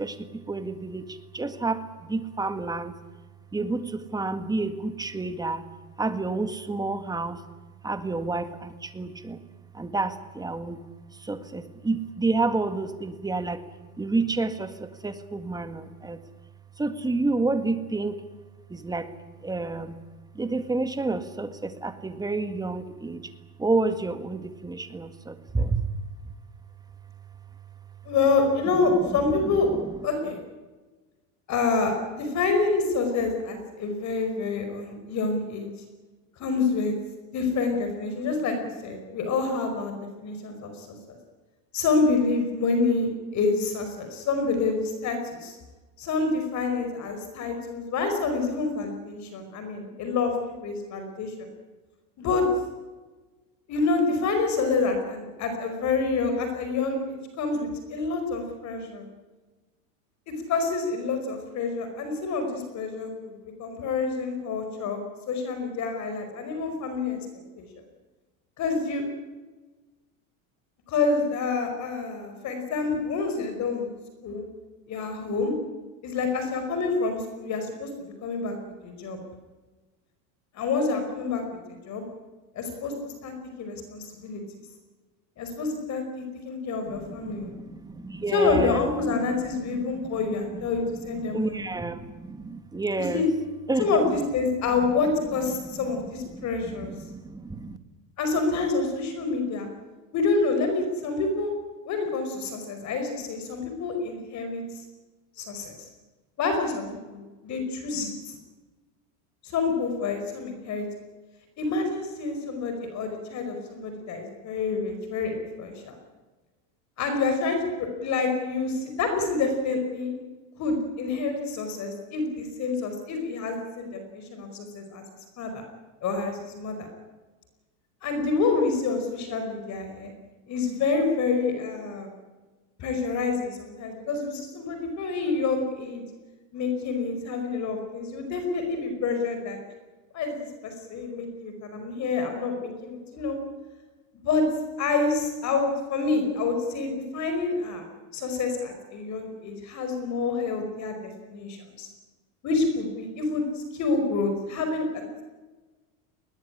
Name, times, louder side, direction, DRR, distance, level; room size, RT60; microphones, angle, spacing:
voice 1, 0.0-2.9 3.5-5.6 6.0-7.4 7.8-9.4 9.7-10.8 11.2-13.6 14.0-16.2 16.8-18.2 18.7-19.1 19.4-20.0 20.3-23.3 23.6-25.8 29.0-29.2 86.9-89.1 89.4-89.5 89.8-90.0 90.5-90.6 91.2-93.2 93.7-94.1 95.5-96.0 96.3-97.8, right 3 dB, 10° right, 9 dB, 1.8 m, -30 dB
voice 2, 28.0-29.7 30.0-30.4 31.5-35.7 36.4-36.9 37.3-41.2 41.7-45.6 46.0-50.3 50.6-51.5 52.2-52.4 53.7-59.0 60.3-63.3 63.6-65.0 65.3-67.2 67.6-67.7 68.6-69.0 70.9-73.9 74.2-74.5 74.9-75.5 76.0-78.6 78.8-79.2 80.5-81.4 81.8-82.0 82.5-82.9 83.2-84.4 85.4-87.5 88.3-91.7 93.0-93.3 93.8-97.0 98.2-99.7 100.1-101.6 101.8-104.8 105.4-105.8 106.4-108.3 109.4-110.9 111.6-115.9 117.0-120.2 120.6-125.0 125.4-125.6 126.0-126.9 128.0-130.1 130.5-132.1 132.8-136.0 136.5-139.6 140.1-143.4 144.2-144.4 144.8-150.9 151.2-151.9 152.4-155.0, left 4 dB, 40° left, 6 dB, 5.1 m, -27 dB
21.0 x 19.5 x 10.0 m, 1.3 s
supercardioid pair, 140°, 42 cm